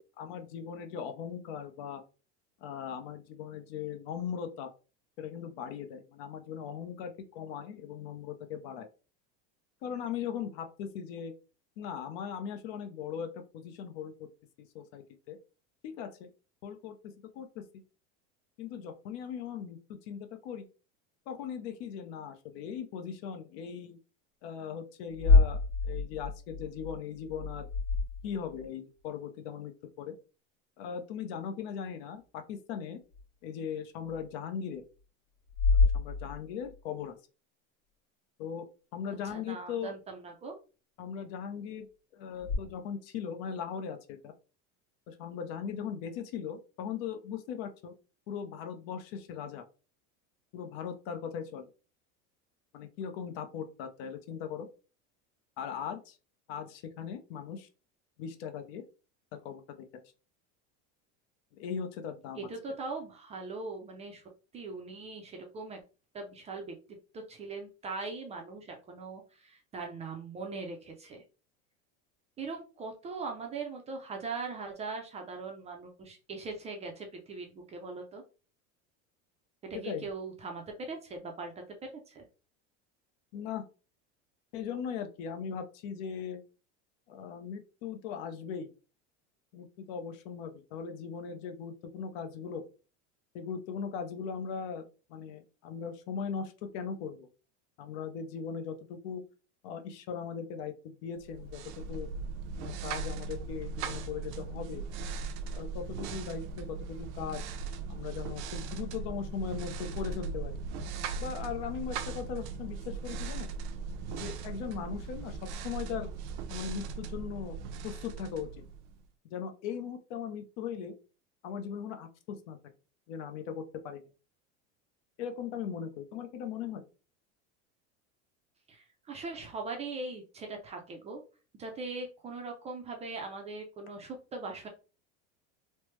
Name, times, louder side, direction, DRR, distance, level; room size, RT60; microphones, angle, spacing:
voice 1, 0.0-2.0 2.6-4.7 5.2-8.9 9.8-11.3 11.8-14.3 14.6-15.4 15.8-16.3 16.6-17.8 18.6-20.7 21.3-24.0 24.4-25.6 25.8-27.7 28.2-30.2 30.8-33.0 33.4-34.8 35.7-37.2 38.4-38.7 38.9-39.9 41.0-44.3 45.1-47.9 48.3-49.6 50.5-51.7 52.7-54.7 55.6-56.2 56.5-57.7 58.2-58.8 59.3-60.0 61.5-62.5 79.8-80.1 83.3-83.6 84.5-86.4 87.1-88.7 89.5-92.6 93.3-97.3 97.8-99.2 99.6-102.1 102.5-104.8 105.5-107.4 107.9-110.5 111.2-113.5 114.1-116.1 116.5-117.6 117.8-118.6 119.3-120.9 121.4-122.6 123.1-124.1 125.2-126.9, left 7 dB, 65° left, 7 dB, 0.7 m, -39 dB
sound 1, 25.1-28.7 33.1-33.2 34.1-34.2 35.5-36.8 42.4-42.5, left 4 dB, 45° left, 1.0 m, -27 dB
voice 2, 39.2-40.6 62.3-64.2 64.5-65.8 66.1-66.7 67.1-71.2 72.4-78.2 79.6-82.2 128.7-131.2 131.6-134.7, right 3 dB, 20° right, 3 dB, 0.4 m, -40 dB
sound 2, 101.2-119.1, right 4 dB, 75° right, 0.6 m, -39 dB
3.3 x 2.1 x 3.1 m, 0.34 s
supercardioid pair, 145°, 35 cm